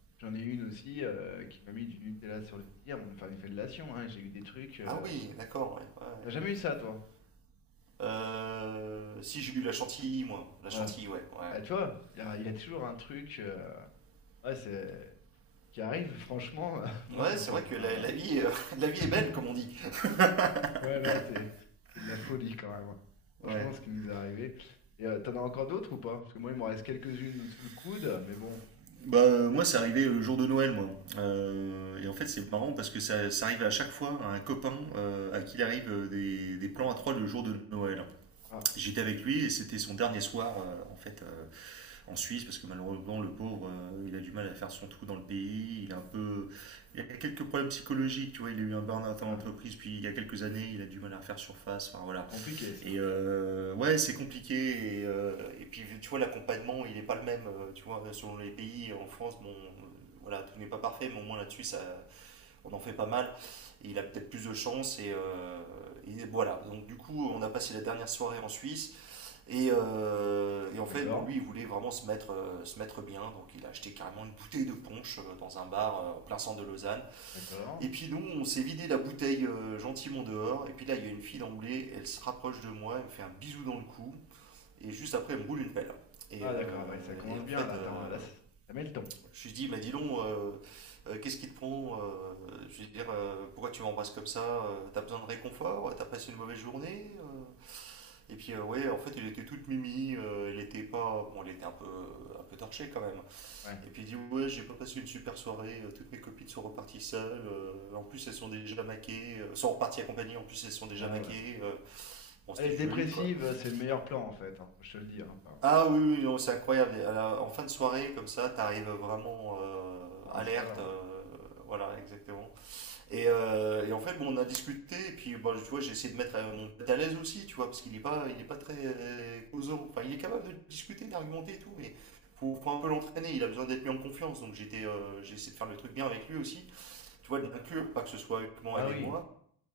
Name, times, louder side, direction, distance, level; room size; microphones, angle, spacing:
voice 1, 0.2-5.1 6.2-7.0 10.7-10.9 11.5-13.9 14.4-15.1 15.7-18.0 20.8-21.4 21.9-22.9 23.4-28.6 38.5-38.6 49.2-49.4 52.3-53.0 70.9-71.2 77.5-77.8 86.4-88.4 88.7-89.1 103.6-103.8 111.0-111.4 112.6-115.6 120.2-120.9 138.7-139.1, left 6 dB, 75° left, 1.3 m, -38 dB
voice 2, 4.8-6.3 8.0-11.6 17.1-21.2 21.9-22.3 23.4-23.7 24.1-24.2 27.4-28.1 28.9-38.1 38.6-59.9 60.2-86.0 86.3-88.3 89.3-113.3 115.6-132.1 132.4-139.2, right 6 dB, 40° right, 1.1 m, -35 dB
6.7 x 5.9 x 6.8 m
cardioid pair, 120°, 36 cm